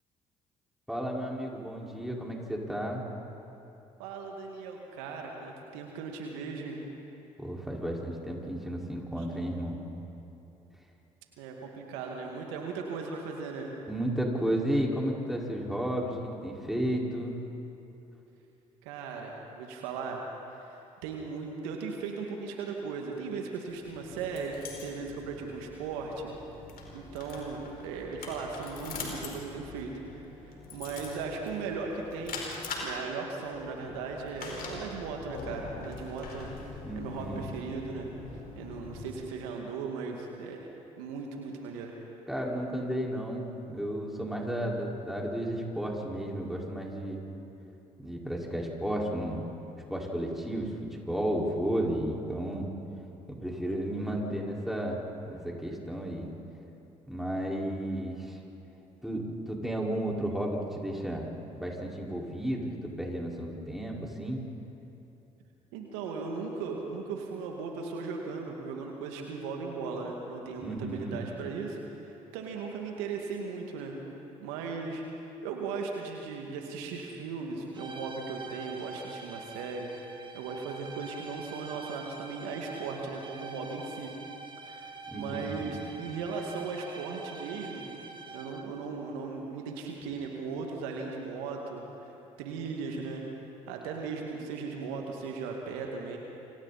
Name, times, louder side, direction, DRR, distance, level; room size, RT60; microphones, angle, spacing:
voice 1, 0.9-3.0 7.4-9.8 13.9-17.4 36.8-37.4 42.3-47.2 48.0-49.4 49.9-52.7 53.3-55.0 55.3-56.3 57.1-58.4 59.0-61.3 61.6-64.4 70.6-71.2 85.1-85.8, right 1 dB, ahead, -2 dB, 5.2 m, -33 dB
voice 2, 4.0-6.8 9.2-9.3 11.4-13.7 18.8-20.2 20.5-26.3 26.9-32.4 32.8-38.1 38.6-40.7 41.0-41.9 65.7-71.8 72.0-73.9 74.4-75.0 75.4-84.1 84.6-87.9 88.3-92.1 92.4-93.2 93.7-96.2, right 4 dB, 80° right, 1 dB, 2.3 m, -37 dB
sound 1, 23.7-39.1, left 3 dB, 55° left, 5.0 m, -43 dB
sound 2, 77.7-88.8, right 3 dB, 25° right, 2.2 m, -45 dB
28.5 x 25.0 x 4.3 m, 3.0 s
hypercardioid pair, 50°, 18 cm